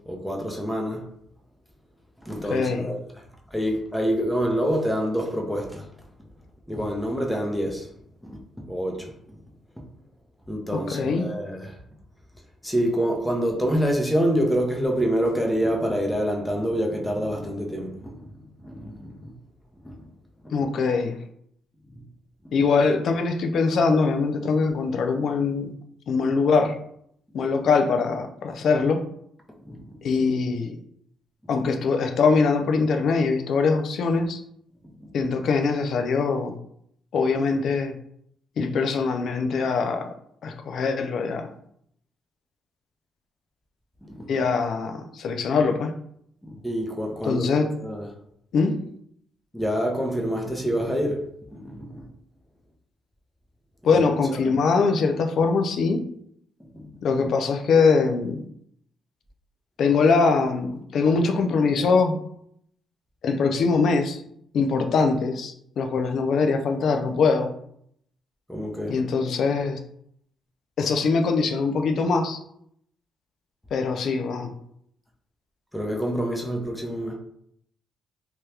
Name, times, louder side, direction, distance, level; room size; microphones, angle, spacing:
voice 1, 0.1-1.0 2.3-3.0 3.5-5.9 6.7-7.9 8.2-8.4 8.7-9.1 10.5-11.7 12.6-18.2 18.6-19.3 19.8-20.0 20.4-20.5 29.6-29.8 44.1-44.4 46.4-48.1 49.5-51.2 51.5-52.1 53.9-54.0 54.3-54.5 56.7-56.9 68.5-69.0 75.7-77.2, equal, 5° left, 0.6 m, -26 dB
voice 2, 2.5-2.9 10.7-11.3 20.5-21.2 22.5-25.7 26.1-26.8 27.3-29.0 30.0-30.8 31.5-34.4 35.1-36.6 37.1-37.9 38.6-40.1 40.4-41.5 44.3-45.9 47.2-47.7 48.5-48.8 53.8-56.0 57.0-58.4 59.8-62.2 63.2-64.2 64.5-67.5 68.9-69.8 70.8-72.4 73.7-74.5, left 4 dB, 65° left, 0.4 m, -22 dB
2.8 x 2.3 x 3.2 m
cardioid pair, 90°, 0 cm